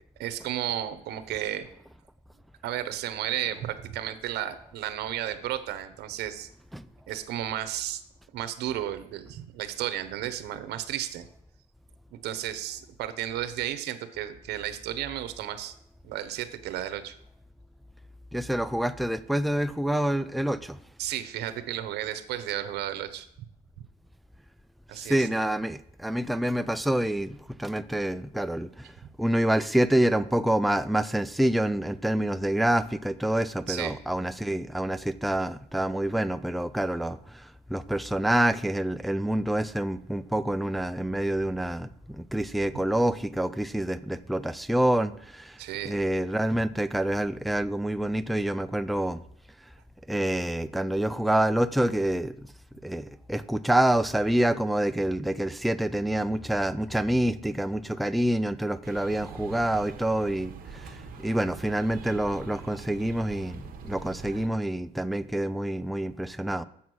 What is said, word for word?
Es como, como que, a ver, se muere prácticamente la, la novia de prota, entonces es como más, más duro el- el- la historia, ¿entendés? Más, más triste. Entonces, partiendo desde ahí, siento que, que la historia me gustó más, la del siete que la del ocho. Y ese lo jugaste después de haber jugado el, el ocho. Sí, fíjate que lo jugué después de haber jugado el ocho. Así Sí, es. nada, a mí, a mí también me pasó y justamente, claro, el- uno iba al siete y era un poco más, más sencillo en, en términos de gráfica y todo eso, Sí, pero aún así, aún así está, estaba muy bueno, pero claro, los, los personajes, el, el mundo ese un, un poco en una, en medio de una crisis ecológica o crisis de, de explotación, sí, eh, realmente, claro, es, al- es algo muy bonito y yo me acuerdo eh, cuando yo jugaba el ocho que eh, escuchaba o sabía como de que el, de que el siete tenía mucha, mucha mística, mucho cariño entre los que lo habían jugado y todo y, y bueno, finalmente lo, los conseguimos y lo conseguimos y también quedé muy, muy impresionado.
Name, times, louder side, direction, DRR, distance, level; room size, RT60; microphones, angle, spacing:
voice 1, 0.2-1.7 2.6-6.5 7.1-8.0 8.3-11.2 12.2-15.7 16.0-17.2 21.0-23.3 24.9-25.3 33.7-34.0 45.6-46.0, right 12 dB, 80° right, 10 dB, 1.0 m, -33 dB
voice 2, 18.3-20.8 24.9-28.9 29.2-45.6 45.8-49.2 50.1-52.5 52.8-66.6, right 1 dB, ahead, 11 dB, 0.4 m, -27 dB
sound 1, 58.8-64.5, right 5 dB, 55° right, 1.3 m, -44 dB
7.4 x 7.0 x 6.1 m, 0.70 s
cardioid pair, 110°, 17 cm